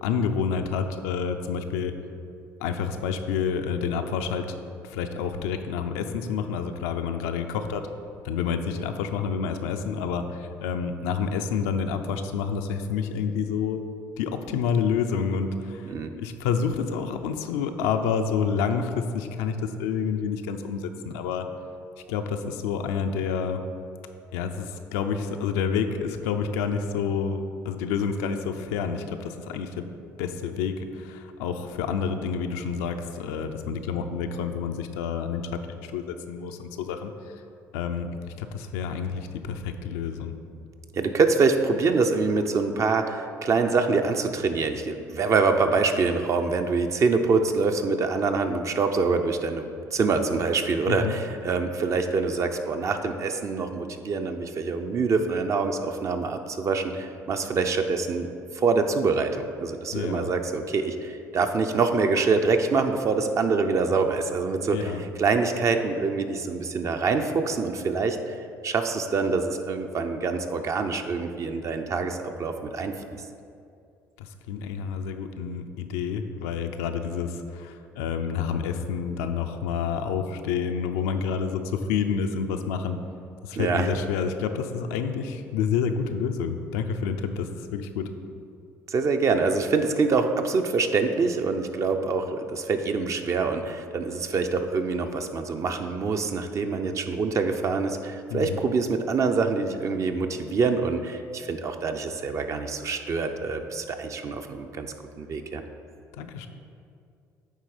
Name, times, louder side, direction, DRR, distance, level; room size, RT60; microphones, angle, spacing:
voice 1, 0.0-1.9 2.6-4.5 4.8-7.8 8.2-13.8 14.2-15.9 16.2-21.5 22.1-23.6 24.3-29.9 30.2-35.4 35.8-37.1 37.7-38.1 38.4-40.4 50.9-51.2 59.9-60.3 64.7-65.0 74.2-83.0 83.4-88.1 98.3-98.6 106.2-106.5, left 6 dB, 90° left, 6 dB, 0.5 m, -28 dB
voice 2, 40.9-68.3 68.6-73.0 83.6-83.9 88.9-105.6, right 4 dB, 45° right, 6 dB, 0.6 m, -25 dB
9.2 x 3.5 x 5.0 m, 2.4 s
supercardioid pair, 75°, 7 cm